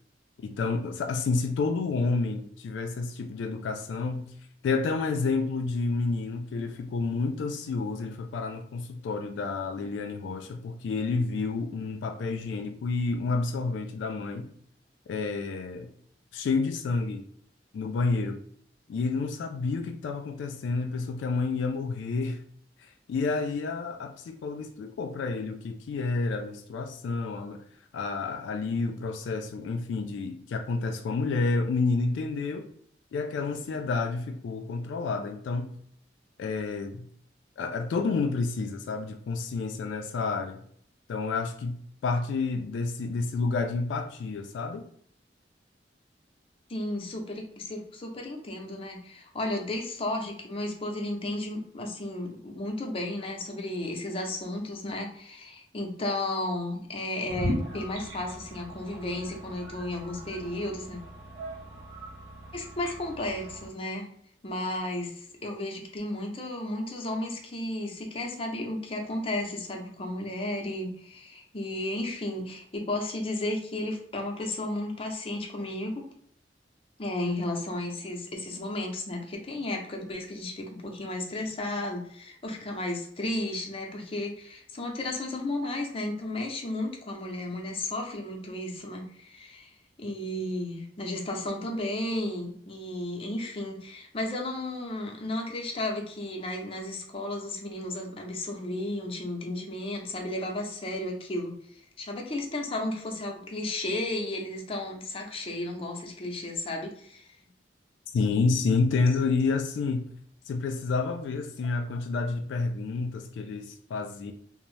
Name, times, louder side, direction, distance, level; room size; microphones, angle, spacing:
voice 1, 0.4-4.3 4.6-14.5 15.1-15.9 16.3-17.3 17.7-18.4 18.9-22.4 22.8-27.6 27.9-32.7 33.1-35.8 36.4-37.1 37.6-40.6 41.1-44.9 108.1-110.1 110.5-114.3, left 4 dB, 85° left, 0.3 m, -29 dB
voice 2, 46.7-61.0 62.5-64.1 64.4-76.0 77.0-89.7 90.0-107.3, left 1 dB, 30° left, 0.5 m, -33 dB
sound 1, 57.3-63.7, equal, 75° right, 0.7 m, -38 dB
2.6 x 2.0 x 3.1 m
head